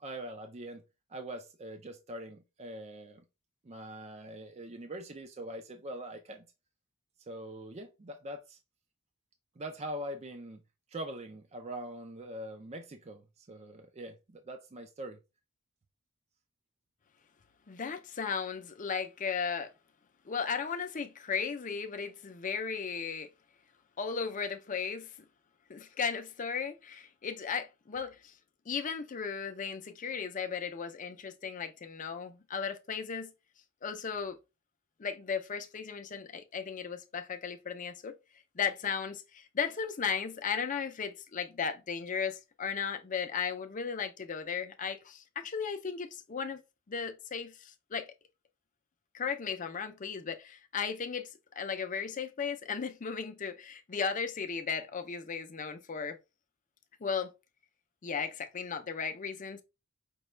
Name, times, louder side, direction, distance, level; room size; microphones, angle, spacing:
voice 1, 0.0-0.8 1.1-3.2 3.6-6.5 7.3-8.6 9.6-10.6 10.9-15.2, right 1 dB, 30° right, 0.5 m, -43 dB
voice 2, 17.7-19.7 20.3-23.3 24.0-25.1 25.7-28.3 28.7-33.3 33.8-34.4 35.0-38.1 38.5-46.6 46.9-48.1 49.1-56.2 57.0-57.3 58.0-59.6, left 6 dB, 40° left, 0.5 m, -36 dB
5.2 x 2.3 x 3.2 m
head